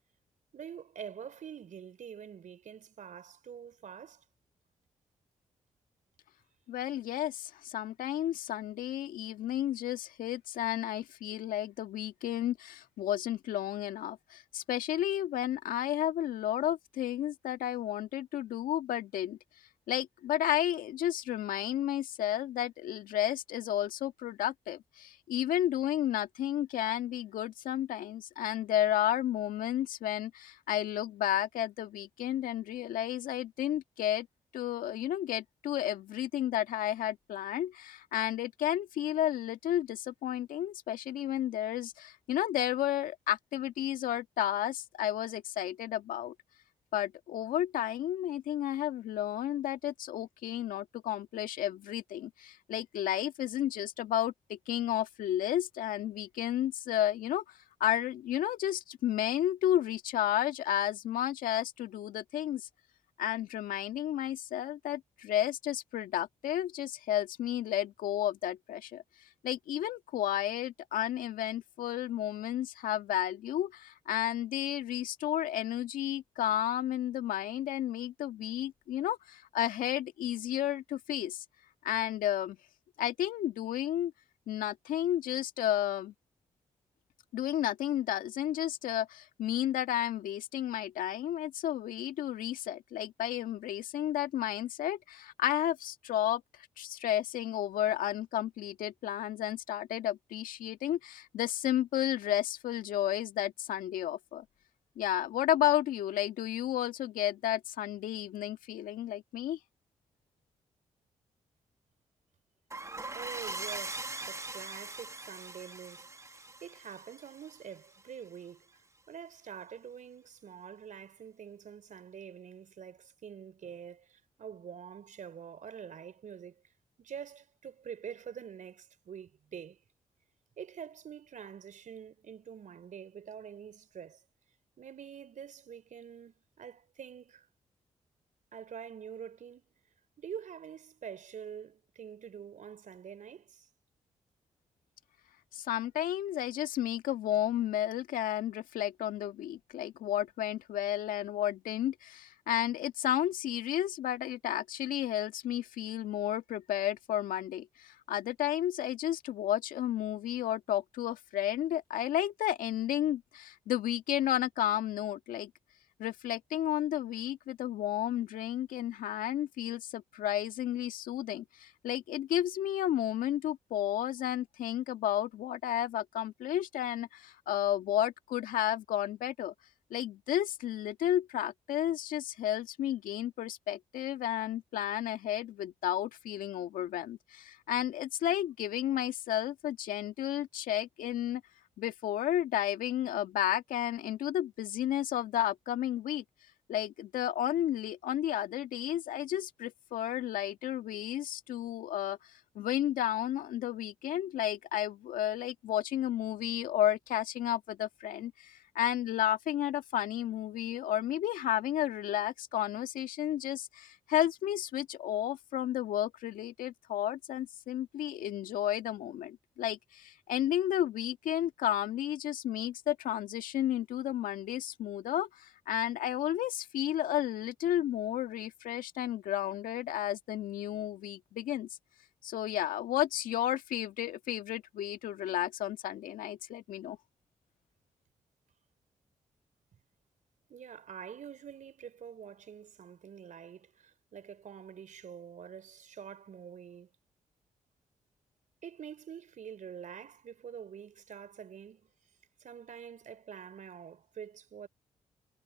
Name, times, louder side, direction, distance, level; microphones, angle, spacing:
voice 1, 0.5-4.2 113.1-118.8 119.1-126.6 127.0-129.8 130.6-134.2 134.8-137.5 138.5-139.7 140.2-143.7 240.5-246.9 248.6-251.9 252.4-254.7, right 8 dB, 65° right, 4.6 m, -46 dB
voice 2, 6.7-19.4 19.9-34.3 34.5-46.3 46.9-62.7 63.2-69.0 69.4-81.4 81.8-82.6 83.0-84.1 84.5-86.1 87.3-96.4 96.8-104.5 105.0-109.6 145.5-165.5 166.0-179.5 179.9-191.4 191.8-196.2 196.7-202.2 202.6-231.7 232.2-237.0, left 12 dB, 80° left, 1.9 m, -32 dB
sound 1, 112.7-118.0, right 2 dB, 20° right, 1.8 m, -41 dB
hypercardioid pair, 45°, 14 cm